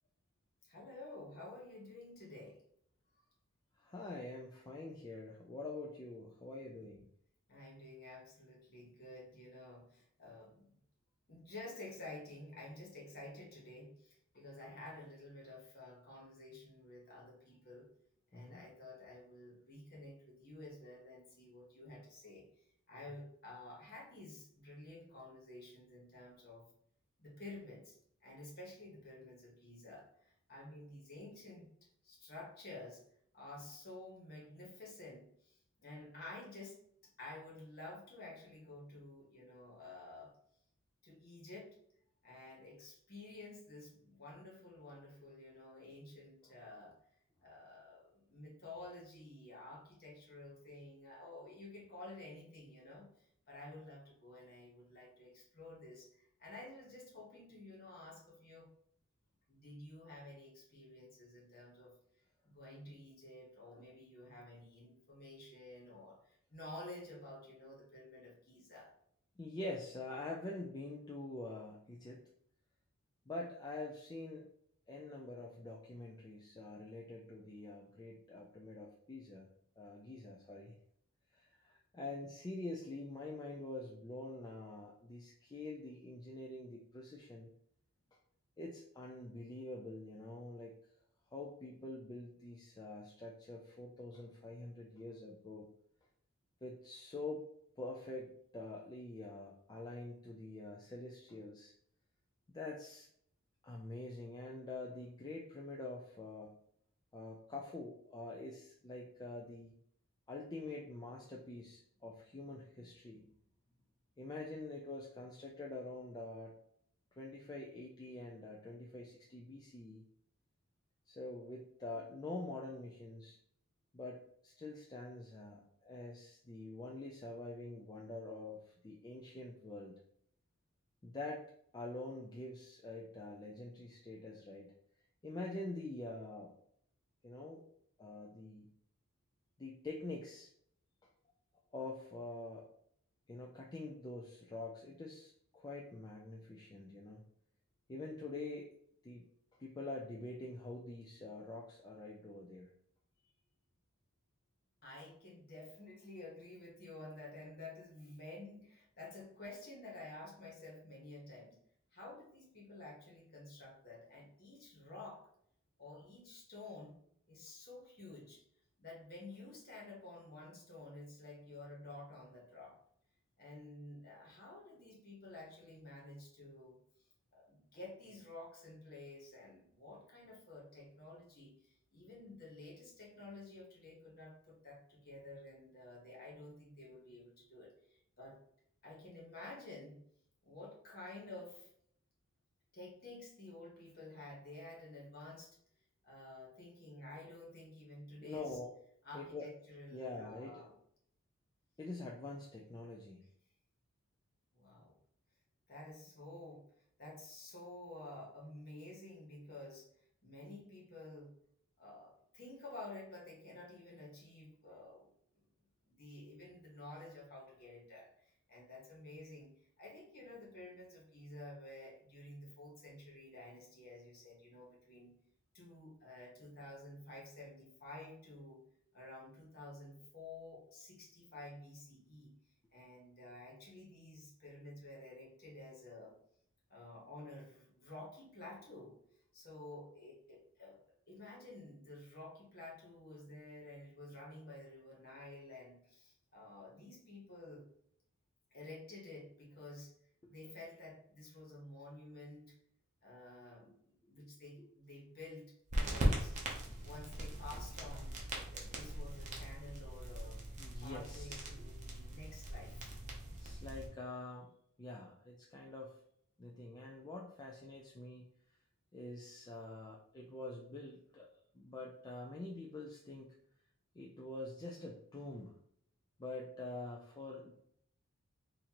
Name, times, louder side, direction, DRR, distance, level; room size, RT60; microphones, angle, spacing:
voice 1, 0.6-2.6 3.1-3.2 6.6-6.8 7.5-10.8 11.3-17.9 18.3-22.5 22.9-26.7 27.2-28.0 28.2-31.7 32.0-33.0 33.3-36.8 37.0-40.3 41.0-41.8 42.2-47.0 47.4-58.7 59.5-61.9 62.4-68.9 154.8-161.6 161.9-165.2 165.8-167.0 167.3-168.4 168.8-172.8 173.4-176.8 177.3-188.4 188.8-190.0 190.4-191.7 192.7-195.6 196.0-198.6 199.0-200.7 204.5-204.9 205.7-206.6 207.0-209.9 210.2-211.3 211.8-215.4 215.8-225.1 225.5-228.6 228.9-232.3 232.7-236.2 236.7-238.9 239.3-240.8 241.1-247.6 248.5-249.9 250.3-252.5 253.0-256.4 256.8-260.4 260.8-262.9, left 2 dB, 45° left, -3 dB, 1.2 m, -52 dB
voice 2, 3.8-7.1 18.3-18.6 63.6-63.8 69.4-72.2 73.3-74.5 74.9-79.5 79.8-80.7 81.3-87.5 88.6-90.7 91.3-95.7 96.6-97.5 97.8-101.7 102.5-103.1 103.6-106.6 107.1-109.7 110.3-113.3 114.2-116.5 117.2-120.0 121.1-123.4 123.9-129.9 131.0-131.5 131.7-134.7 135.2-136.5 137.2-137.6 138.0-138.7 139.6-140.5 141.7-142.7 143.3-147.3 147.9-148.7 149.0-149.2 149.5-152.7 198.2-198.7 199.1-199.5 199.9-200.7 201.8-203.2 250.2-250.3 253.6-253.7 254.6-254.7 260.6-261.7 263.3-264.5 264.8-265.9 266.4-268.3 268.9-271.3 271.5-273.3 273.9-275.6 276.2-277.5, left 2 dB, 20° left, -2 dB, 0.3 m, -46 dB
sound 1, 255.7-263.9, right 1 dB, 35° right, 0.7 m, -40 dB
4.1 x 2.6 x 2.9 m, 0.66 s
head